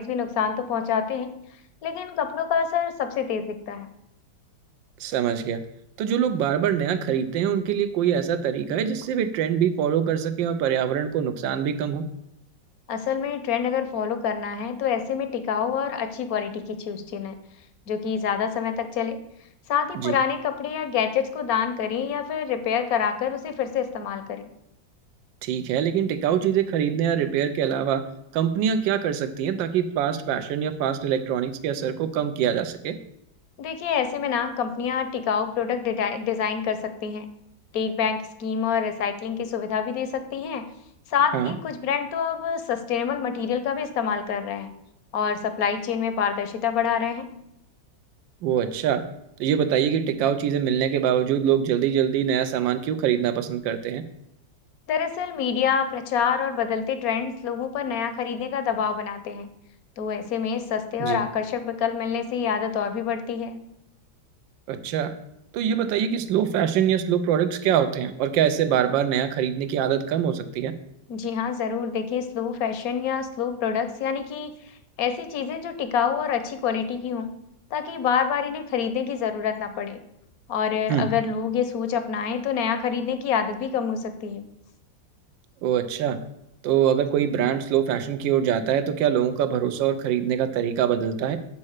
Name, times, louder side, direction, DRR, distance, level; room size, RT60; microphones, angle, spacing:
voice 1, 0.0-1.3 1.8-3.9 12.9-17.3 17.9-19.2 19.7-24.5 33.6-37.2 37.7-40.6 41.1-44.7 45.1-47.3 54.9-59.5 60.0-63.6 71.1-74.5 75.0-77.3 77.7-80.0 80.5-84.4, left 7 dB, 60° left, 9 dB, 1.0 m, -27 dB
voice 2, 5.0-5.6 6.0-12.0 19.9-20.1 25.4-28.1 28.3-33.0 41.3-41.6 48.4-49.1 49.4-54.0 61.0-61.2 64.7-65.1 65.5-70.7 80.9-81.1 85.6-86.2 86.6-91.4, right 9 dB, 75° right, 11 dB, 1.4 m, -24 dB
8.7 x 4.2 x 6.4 m, 0.79 s
omnidirectional pair, 2.1 m